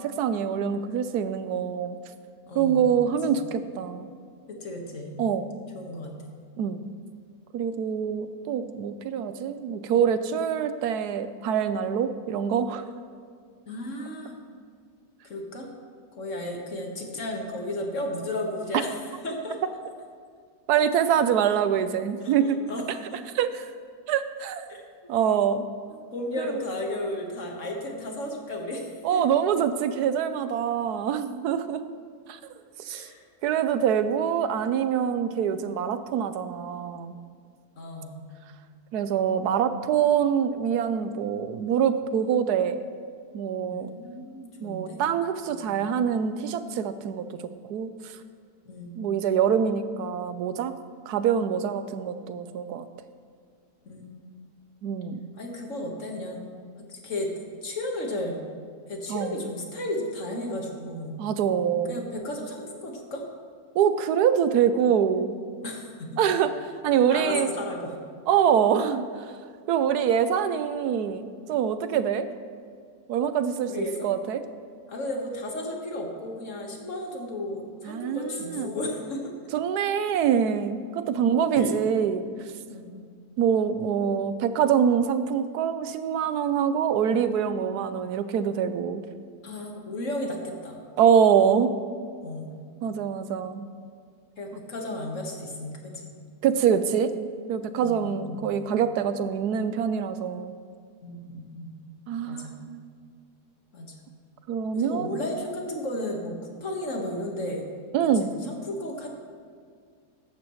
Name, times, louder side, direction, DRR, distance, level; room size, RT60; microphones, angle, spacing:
voice 1, 0.0-2.0 2.5-4.1 5.2-5.5 6.6-6.8 7.5-12.8 14.0-14.1 20.7-22.6 23.3-23.5 24.1-24.7 25.1-25.6 26.4-26.5 29.0-31.8 32.3-32.4 32.8-33.1 33.4-37.2 38.9-42.8 43.3-43.9 44.6-47.4 47.7-48.1 49.0-50.7 51.1-52.8 54.8-55.3 59.1-59.3 61.2-62.0 63.7-65.3 66.2-67.5 68.3-69.0 69.7-72.3 73.1-74.4 77.8-78.7 79.5-82.3 83.4-89.0 91.0-91.7 92.8-93.6 96.4-97.1 97.5-100.6 102.1-102.8 104.5-105.2 107.9-108.3, right 8 dB, 90° right, 11 dB, 1.2 m, -25 dB
voice 2, 2.5-2.9 3.3-3.4 4.5-5.1 5.7-6.1 13.7-14.3 15.2-15.7 16.1-19.6 22.2-22.8 23.1-23.2 24.7-24.8 26.1-29.2 32.9-33.2 37.8-38.2 43.7-45.0 45.6-45.8 48.6-49.0 53.8-54.4 55.4-56.4 56.9-57.3 57.6-58.4 58.9-61.1 61.9-63.3 65.6-66.2 67.1-68.0 73.7-74.1 74.9-79.3 81.1-81.2 81.5-81.8 82.6-83.1 84.0-84.1 89.4-90.8 92.2-92.6 94.4-96.1 97.8-98.5 101.0-101.7 102.2-102.6 103.7-103.9 104.7-107.6 108.2-109.1, left 1 dB, 55° left, 1 dB, 1.9 m, -34 dB
15.0 x 11.0 x 3.1 m, 2.1 s
omnidirectional pair, 1.6 m